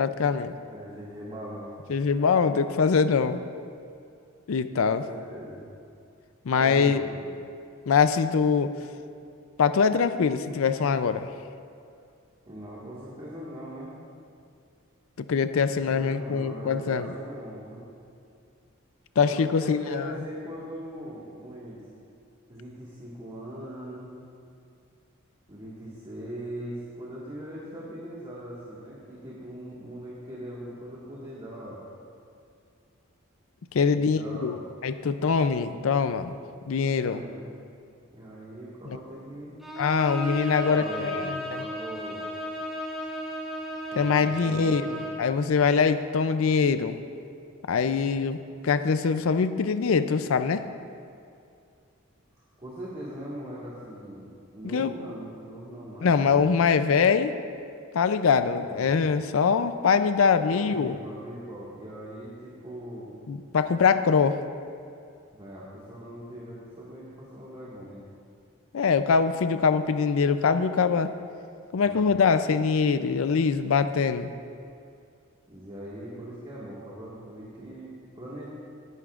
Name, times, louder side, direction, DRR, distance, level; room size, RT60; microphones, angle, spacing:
voice 1, 0.0-0.5 1.9-3.4 4.5-5.1 6.5-7.0 7.9-8.7 9.6-11.3 15.2-17.1 19.2-20.1 33.7-34.6 34.8-36.3 36.7-37.2 39.8-41.6 44.0-47.0 47.7-50.6 54.7-55.0 56.0-57.3 57.9-61.0 63.3-64.4 68.7-71.1 71.7-74.3, left 5 dB, 70° left, 11 dB, 0.4 m, -23 dB
voice 2, 0.6-1.8 5.1-5.7 6.5-7.3 12.4-13.9 15.7-17.9 19.2-21.8 22.5-24.2 25.5-31.8 33.9-34.6 37.0-37.5 38.1-39.6 40.6-42.2 43.9-45.0 52.6-56.4 58.6-59.0 60.5-63.1 65.3-68.0 71.8-72.5 75.5-78.5, equal, 25° right, -8 dB, 1.7 m, -41 dB
Bowed string instrument, 39.6-45.3, equal, ahead, 2.0 m, -34 dB
19.0 x 11.0 x 2.5 m, 2.4 s
head